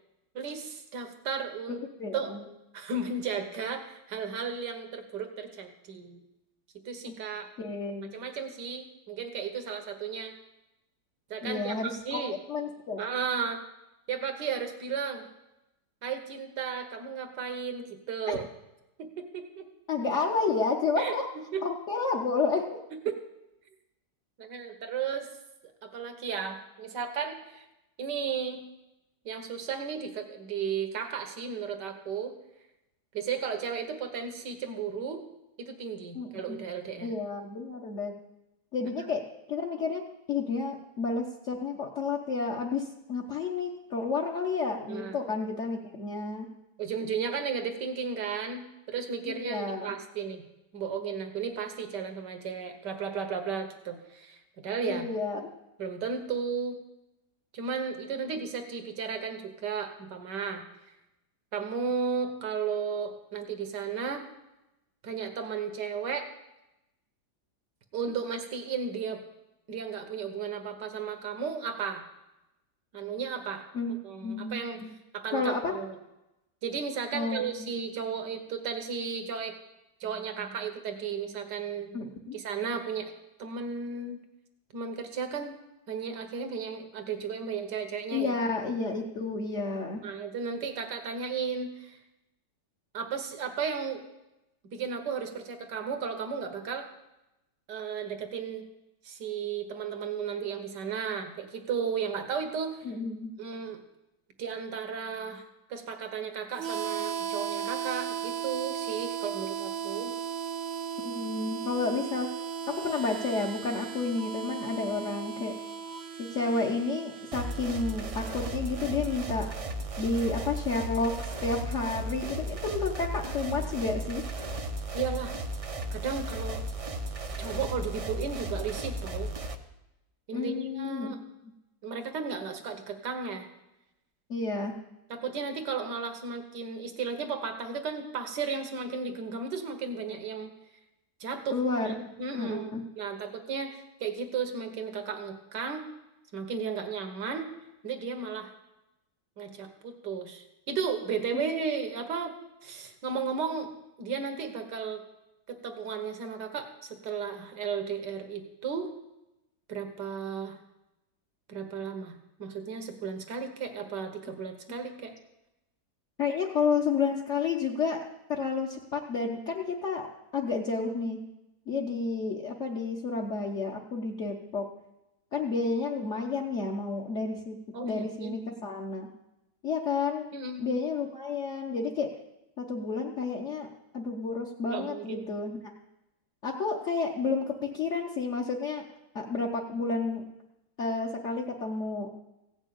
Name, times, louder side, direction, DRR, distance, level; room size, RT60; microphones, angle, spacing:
voice 1, 0.4-1.8 2.1-2.4 2.7-6.2 6.9-7.5 8.1-10.3 11.3-12.3 13.0-13.6 14.1-15.3 16.0-18.5 19.0-19.7 21.0-21.1 21.5-21.6 23.1-23.2 24.4-25.3 25.8-27.7 28.0-28.6 29.3-32.4 33.1-35.2 35.6-37.1 44.9-45.2 46.8-50.5 50.7-55.1 55.8-56.8 57.5-60.7 61.5-64.3 65.0-66.3 67.9-69.2 69.7-72.0 72.9-74.9 75.1-76.0 76.6-79.6 80.0-81.9 82.3-83.1 83.4-84.2 84.7-85.6 85.9-88.3 90.0-92.0 92.9-94.0 94.7-96.9 97.7-98.7 99.0-102.9 103.4-103.8 104.4-110.1 124.9-125.3 125.9-126.6 127.4-129.3 130.3-131.2 131.8-133.5 135.1-140.5 141.2-141.6 141.9-142.7 143.0-145.8 146.3-147.5 147.8-148.5 149.4-152.3 152.6-153.7 154.0-155.0 155.5-158.9 159.7-160.6 161.5-165.1 177.7-178.4 180.3-180.7 184.7-185.3, right 6 dB, 85° right, 6 dB, 1.9 m, -34 dB
voice 2, 1.7-2.5 7.6-8.2 11.4-12.2 12.5-13.0 18.3-18.4 19.9-21.3 21.6-22.8 36.1-36.6 37.0-38.1 38.7-46.5 49.3-49.9 54.8-55.5 73.7-74.0 74.2-74.9 75.3-75.7 77.1-77.7 81.9-82.4 88.1-90.0 102.8-103.3 111.0-112.3 112.7-115.5 116.2-119.5 120.0-124.2 130.3-131.1 134.3-134.8 141.5-141.9 142.3-142.8 166.2-168.0 168.3-170.1 170.3-171.2 171.7-174.7 175.3-177.6 177.8-179.1 179.6-180.3 180.6-182.1 182.6-185.7 186.4-188.8 189.1-190.2 190.8-192.1, left 4 dB, 50° left, -1 dB, 1.2 m, -31 dB
Harmonica, 106.6-119.2, right 8 dB, 65° right, 0.9 m, -36 dB
sound 1, 117.3-129.6, right 1 dB, 45° right, 0.4 m, -35 dB
16.0 x 6.3 x 8.6 m, 0.92 s
omnidirectional pair, 1.8 m